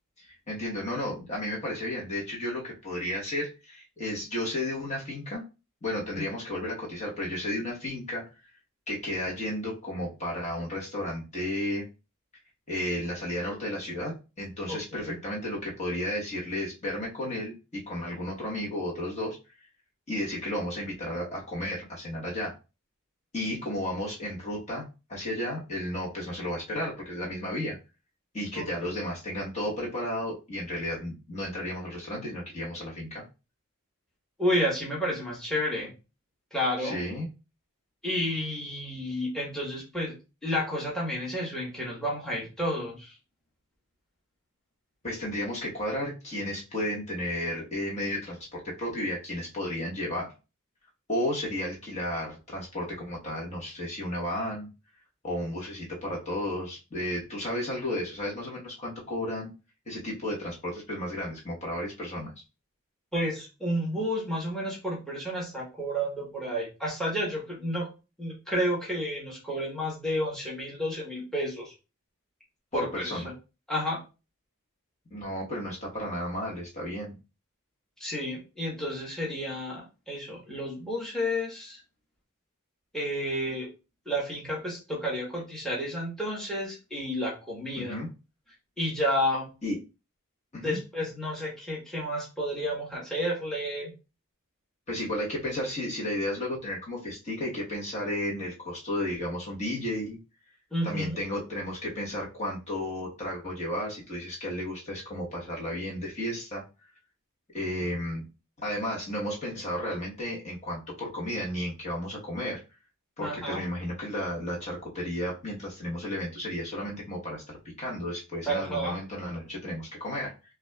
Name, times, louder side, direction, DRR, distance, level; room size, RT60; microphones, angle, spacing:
voice 1, 0.2-5.4 5.8-8.2 8.9-11.8 12.7-19.4 20.1-22.5 23.3-27.8 28.3-33.2 36.8-37.3 45.0-50.3 51.1-54.7 55.2-59.5 59.9-62.3 72.7-73.3 75.1-77.1 87.8-88.1 89.6-89.8 90.5-90.8 94.9-100.2 100.8-106.6 107.5-108.2 108.6-112.6 113.2-120.3, left 1 dB, 30° left, -4 dB, 1.1 m, -33 dB
voice 2, 14.7-15.1 28.5-28.7 34.4-35.9 36.5-37.0 38.0-40.1 40.4-43.1 63.1-67.9 68.2-71.7 72.7-73.2 73.7-74.0 78.0-81.8 82.9-83.7 84.1-88.0 88.8-89.5 90.6-93.9 100.7-101.2 107.8-107.9 113.2-113.6 118.5-119.0, equal, 5° left, -3 dB, 1.2 m, -31 dB
5.8 x 2.5 x 2.3 m, 0.29 s
head